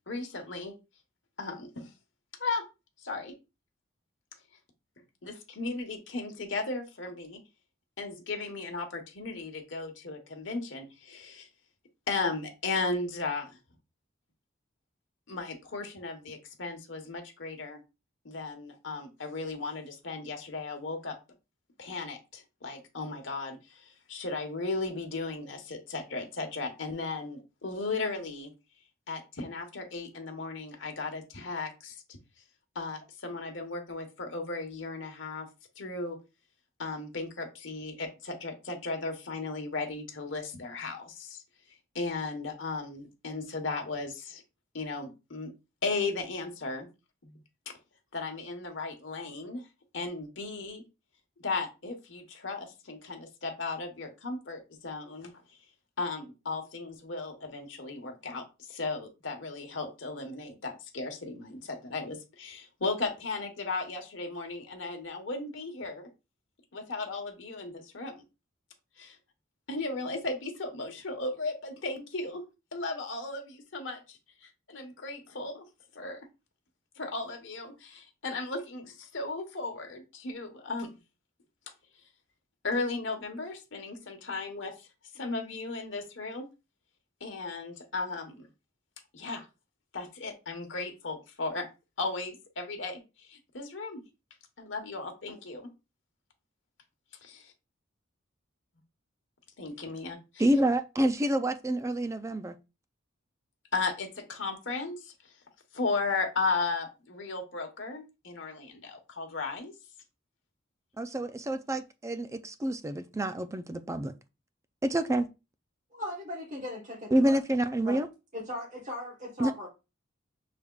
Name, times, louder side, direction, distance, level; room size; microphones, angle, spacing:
voice 1, 0.1-0.7 1.4-1.9 2.4-2.6 3.0-3.3 5.2-7.4 8.0-11.5 12.1-13.6 15.3-17.8 18.2-21.2 21.8-28.5 29.1-32.2 32.7-35.5 35.8-36.2 36.8-41.4 41.9-44.4 44.7-45.5 45.8-46.9 47.2-47.4 48.1-49.6 49.9-50.8 51.4-55.3 56.0-66.1 66.7-68.1 69.0-69.2 69.7-72.4 72.7-75.7 75.9-76.3 77.0-80.9 82.6-84.9 85.1-86.5 87.2-88.5 89.1-89.5 89.9-91.7 92.0-94.0 94.6-95.7 97.2-97.5 99.6-100.2 103.7-105.3 105.7-109.7, left 3 dB, 75° left, 1.2 m, -36 dB
voice 2, 100.4-102.6 111.0-114.1 114.8-115.3 117.1-118.1 119.4-119.5, right 1 dB, 15° right, 0.4 m, -28 dB
voice 3, 115.9-117.4 117.8-118.0 118.3-119.7, left 1 dB, 40° right, 1.1 m, -38 dB
6.3 x 3.5 x 2.3 m
head